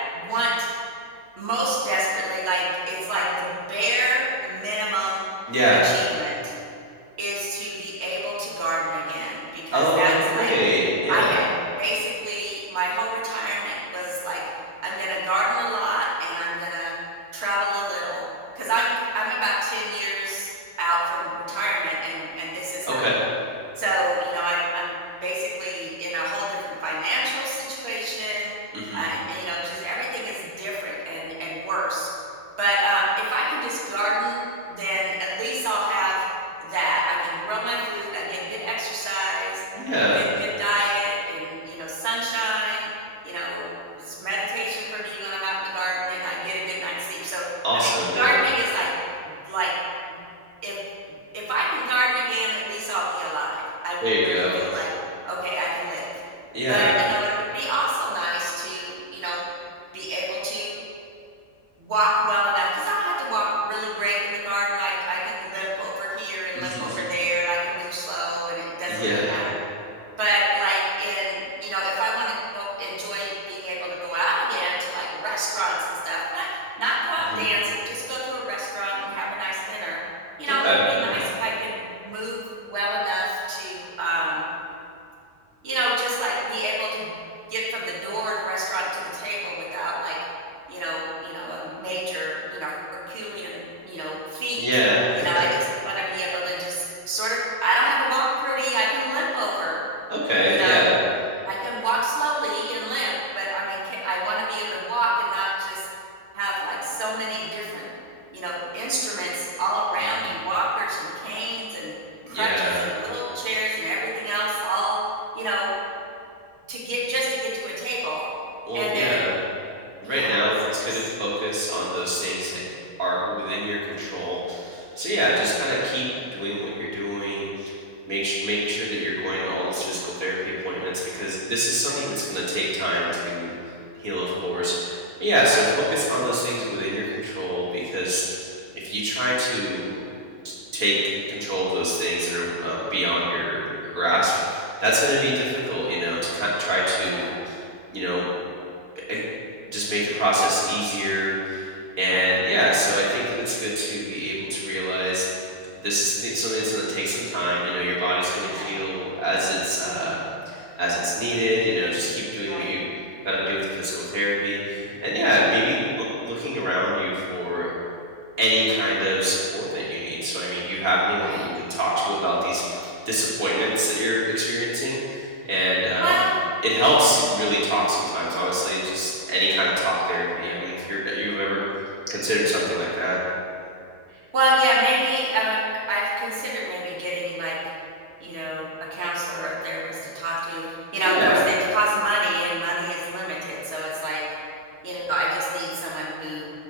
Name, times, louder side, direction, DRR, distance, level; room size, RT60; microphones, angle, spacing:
voice 1, 0.1-0.7 1.4-5.2 5.8-6.5 7.2-10.5 11.1-11.5 11.8-14.4 14.8-16.9 17.3-18.2 18.6-20.5 20.8-23.0 23.8-24.9 25.2-28.5 28.9-32.1 32.6-34.4 34.7-36.2 36.6-39.6 40.0-42.9 43.2-43.7 44.0-47.5 47.7-48.9 49.5-49.7 50.6-50.8 51.3-54.9 55.3-56.1 56.7-59.4 59.9-60.8 61.8-69.5 70.2-80.0 80.4-81.8 82.0-84.5 85.6-87.1 87.5-90.2 90.7-93.6 93.9-94.6 95.2-99.8 100.5-100.9 101.4-105.8 106.3-107.9 108.3-111.9 112.3-115.0 115.3-115.7 116.7-118.3 118.7-119.2 120.0-120.5 120.8-120.9 131.9-132.1 135.5-135.6 147.0-147.3 152.1-152.2 158.5-158.8 159.8-160.1 162.4-162.7 171.2-171.4 176.0-176.4 184.3-185.6 185.9-187.6 188.2-194.2 194.8-196.5, right 1 dB, 50° right, -5 dB, 1.4 m, -26 dB
voice 2, 5.5-5.8 9.7-11.4 22.8-23.1 28.7-29.0 39.7-40.2 47.6-48.4 54.0-54.6 56.5-57.0 66.5-67.0 68.9-69.5 77.3-77.4 80.5-81.2 94.6-95.3 100.1-100.9 112.3-112.9 118.7-119.3 120.0-122.6 123.0-126.0 126.3-127.7 128.1-133.5 134.0-139.9 140.4-147.6 147.9-148.3 149.1-149.2 149.7-151.7 152.0-155.3 155.8-162.8 163.2-167.7 168.4-176.2 176.6-181.6 182.1-183.2 191.1-191.4, equal, 75° right, -6 dB, 2.0 m, -24 dB
6.9 x 4.2 x 6.1 m, 2.5 s
omnidirectional pair, 1.5 m